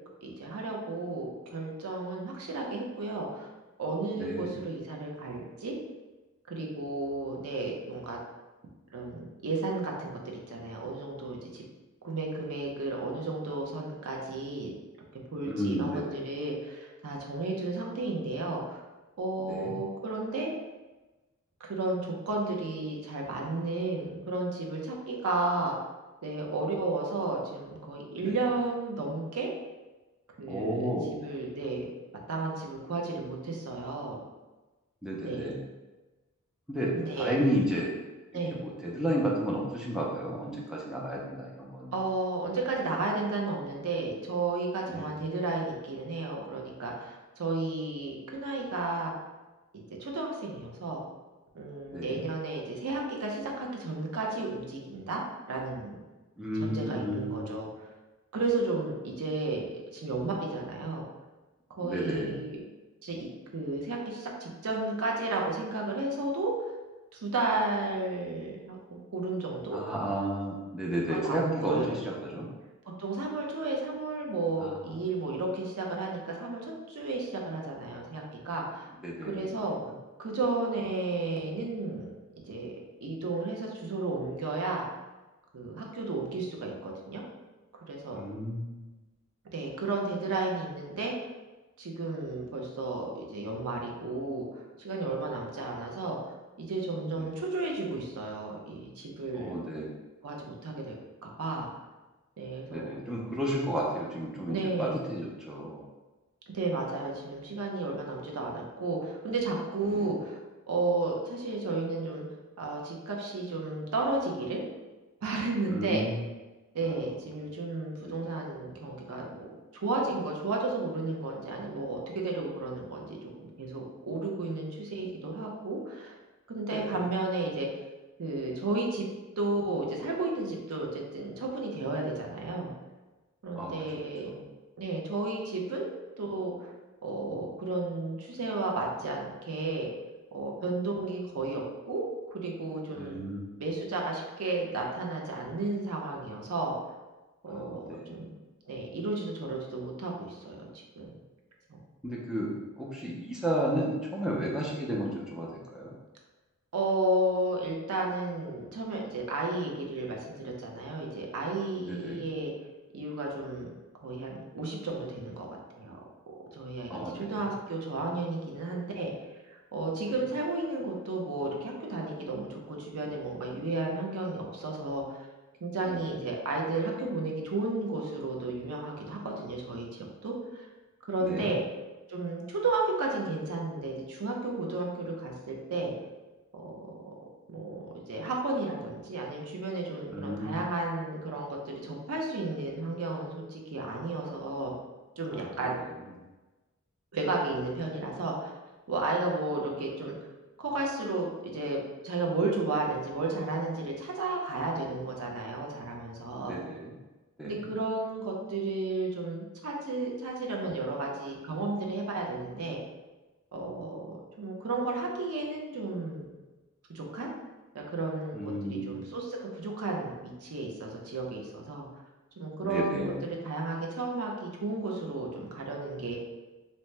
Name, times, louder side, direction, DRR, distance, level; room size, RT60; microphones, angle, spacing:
voice 1, 0.2-3.5 3.8-5.8 6.5-8.2 8.9-11.6 12.0-14.7 15.3-18.8 19.2-20.5 21.6-25.9 26.2-29.5 30.4-31.9 32.3-34.2 35.2-35.5 36.9-37.3 38.3-38.6 41.9-49.1 49.7-51.0 51.5-55.2 55.5-56.0 56.6-57.9 58.3-59.6 59.9-61.0 61.7-62.6 63.0-63.3 63.5-66.7 67.1-69.8 71.1-72.0 73.0-78.9 79.2-79.8 80.2-82.1 82.5-82.7 83.0-84.9 85.5-87.2 87.9-88.2 89.5-91.1 91.8-96.2 96.6-99.6 100.2-100.9 101.2-101.7 102.4-103.0 104.5-105.0 106.5-110.4 110.7-112.2 112.6-114.6 115.2-116.0 116.7-119.5 119.7-123.2 123.6-126.1 126.5-127.7 128.2-129.1 129.4-132.7 133.4-134.3 134.8-135.9 136.2-136.7 137.0-139.9 140.3-142.0 142.3-143.2 143.6-146.8 147.4-148.3 148.7-151.1 156.7-162.5 162.9-163.7 164.0-165.5 165.7-166.0 166.5-169.1 169.5-175.3 175.6-180.7 181.1-181.6 182.1-185.9 186.5-186.8 187.5-194.7 195.2-195.8 197.1-198.5 198.9-200.2 200.6-206.6 207.4-212.8 213.5-216.3 216.9-217.3 217.7-221.9 222.4-226.2, right 3 dB, 90° right, -1 dB, 0.6 m, -33 dB
voice 2, 4.2-4.5 15.5-16.2 19.4-19.8 28.2-28.4 30.5-31.2 35.0-35.6 36.7-37.9 38.5-41.9 44.9-45.1 51.9-52.2 56.4-57.6 61.8-62.4 69.7-72.5 74.6-74.8 79.0-79.5 88.1-88.9 97.2-97.3 99.3-99.9 102.7-105.8 109.9-110.1 115.7-116.2 118.0-118.3 126.7-127.0 133.6-133.7 134.2-134.5 142.9-143.6 147.5-148.3 152.0-155.9 161.9-162.2 166.9-167.5 170.0-170.1 175.8-176.0 181.2-181.5 190.1-190.6 195.3-195.5 195.8-195.9 206.5-207.0 207.4-207.7 218.3-219.1 222.6-223.2, right 1 dB, 5° right, -4 dB, 0.4 m, -33 dB
2.7 x 2.1 x 3.2 m, 1.1 s
head